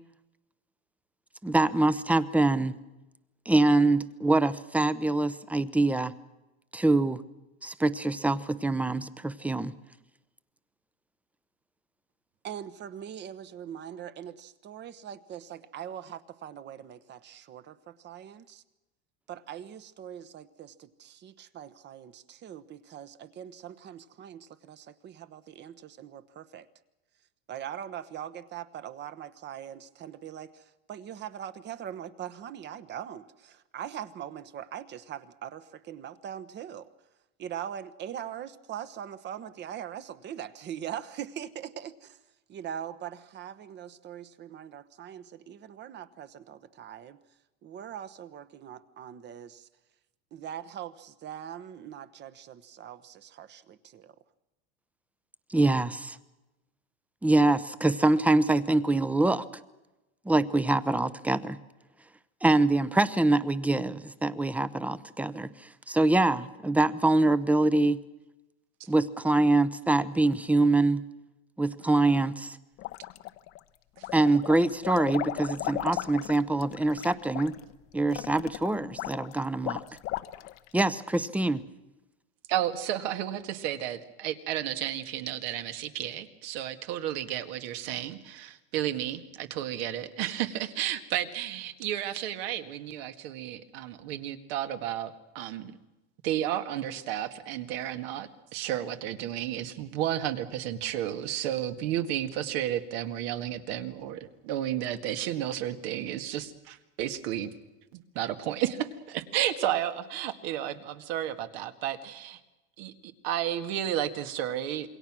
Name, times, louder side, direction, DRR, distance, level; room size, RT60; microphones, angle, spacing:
voice 1, 1.4-2.8 3.5-6.1 6.7-7.2 7.6-9.7 55.5-56.2 57.2-59.4 60.3-61.6 62.4-65.5 65.9-68.0 68.9-71.0 71.6-72.6 74.1-77.5 77.9-79.8 80.7-81.6, right 2 dB, 5° right, 16 dB, 0.8 m, -24 dB
voice 2, 12.4-18.6 19.3-26.7 27.5-36.9 37.4-42.2 42.5-47.2 47.6-49.7 50.3-54.1, right 9 dB, 35° right, 14 dB, 1.2 m, -41 dB
sound 1, 72.8-73.6 74.0-80.7, left 16 dB, 45° left, 0.9 m, -36 dB
voice 3, 82.5-95.8 96.2-107.5 107.9-112.4 112.8-114.9, right 11 dB, 70° right, 8 dB, 2.0 m, -32 dB
27.0 x 22.5 x 6.2 m, 1.0 s
supercardioid pair, 135°, 31 cm